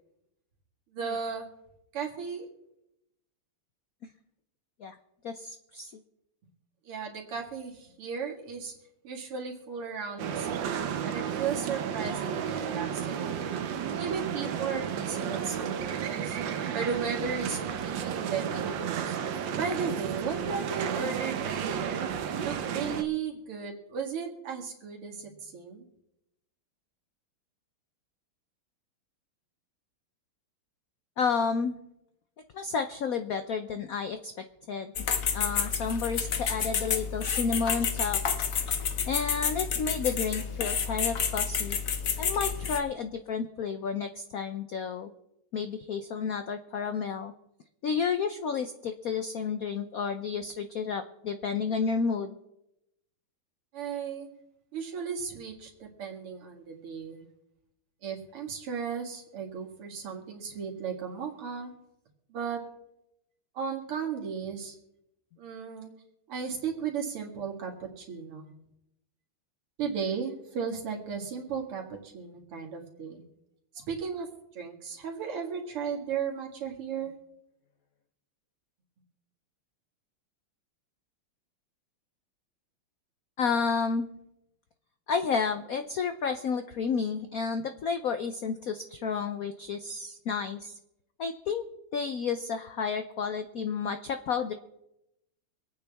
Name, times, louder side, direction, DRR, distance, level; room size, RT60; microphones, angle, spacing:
voice 1, 0.9-1.5 1.9-2.5 6.9-8.7 9.0-13.4 13.9-16.4 16.7-19.2 19.6-22.1 22.4-25.8 53.7-54.3 54.7-57.2 58.0-61.7 62.3-62.6 63.5-64.8 65.4-65.9 66.3-68.5 69.8-73.2 73.7-74.3 74.5-77.1, right 6 dB, 90° right, 1 dB, 3.0 m, -35 dB
voice 2, 5.2-5.9 31.2-31.8 32.5-34.3 34.7-34.9 35.3-38.2 39.1-41.8 42.2-45.1 45.5-47.3 47.8-52.4 83.4-84.1 85.1-90.7 91.2-91.6 91.9-94.5, left 5 dB, 85° left, 8 dB, 0.7 m, -31 dB
sound 1, 10.2-23.0, right 8 dB, 65° right, 1.5 m, -32 dB
sound 2, 35.0-42.8, left 6 dB, 50° left, 1.1 m, -30 dB
25.0 x 9.1 x 3.5 m, 0.87 s
omnidirectional pair, 2.4 m